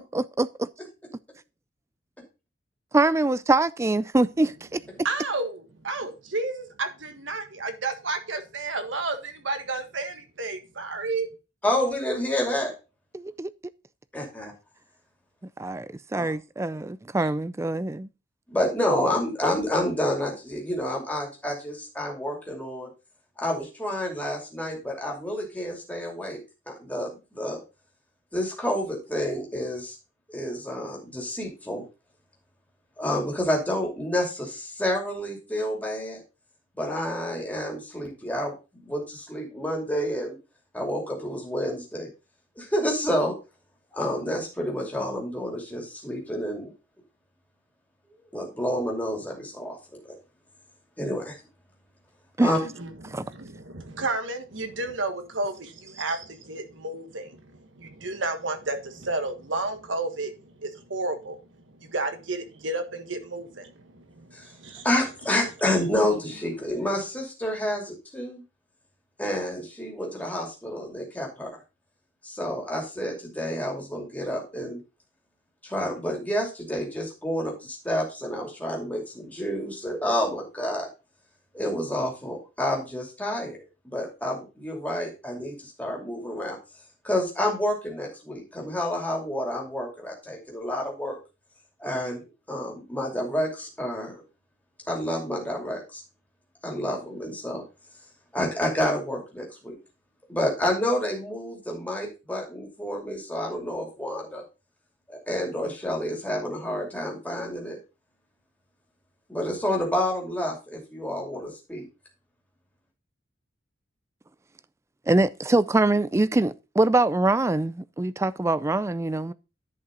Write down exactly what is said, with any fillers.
Carmen was talking. Oh, oh, Jesus! I did not. That's why I kept saying hello. Is anybody gonna say anything? Sorry. Oh, we didn't hear that. All right, sorry, uh, Carmen. Go ahead. But no, I'm I'm I'm done. I, you know, I'm I, I just I'm working on. I was trying last night, but I really can't stay awake. The the this COVID thing is is uh, deceitful uh, because I don't necessarily feel bad, but I am sleepy. I went to sleep Monday and I woke up. It was Wednesday, so um, that's pretty much all I'm doing is just sleeping and like blowing my nose every so often. But anyway, um, Carmen, you do know with COVID, you have to get moving. You do not want that to settle. Long COVID is horrible. You got to get it, get up and get moving. I, I, I know, Dashika. My sister has it too, and she went to the hospital and they kept her. So I said today I was going to get up and try, but yesterday just going up the steps and I was trying to make some juice and oh my God, it was awful. I'm just tired, but I'm, you're right. I need to start moving around because I'm working next week. Come hell or high water, I'm working. I've taken a lot of work, and um, my directs are. I love my directs. I love them, and so I, I gotta work next week. But I know they moved the mic button for me, so I don't know if Wanda and or Shelly is having a hard time finding it. But it's on the bottom left if you all want to speak. And it, so, Carmen, you can. What about Ron? We talk about Ron, you know.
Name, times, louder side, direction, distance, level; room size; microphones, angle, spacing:
voice 1, 0.1-0.7 2.9-4.8 13.1-13.5 15.6-18.1 52.4-52.5 53.1-53.2 115.1-119.3, right 2 dB, 15° right, 0.3 m, -24 dB
voice 2, 5.0-11.3 52.6-64.9, right 3 dB, 70° right, 1.5 m, -32 dB
voice 3, 11.6-12.7 14.1-14.5 16.1-16.3 17.2-17.3 18.5-22.9 23.4-26.4 26.7-27.6 28.3-29.9 30.3-31.8 33.0-36.2 36.7-38.5 38.8-40.4 40.7-42.1 42.6-43.4 43.9-46.7 48.3-50.0 51.0-51.4 52.4-52.6 64.3-64.5 64.8-68.4 69.2-71.5 72.2-74.8 75.6-80.9 81.5-83.6 83.8-86.6 87.0-91.2 91.8-92.2 92.5-94.2 94.9-96.0 96.6-97.6 98.3-99.8 100.3-104.4 105.1-107.8 109.3-111.9, left 1 dB, 10° left, 2.8 m, -29 dB
10.5 x 5.6 x 3.8 m
head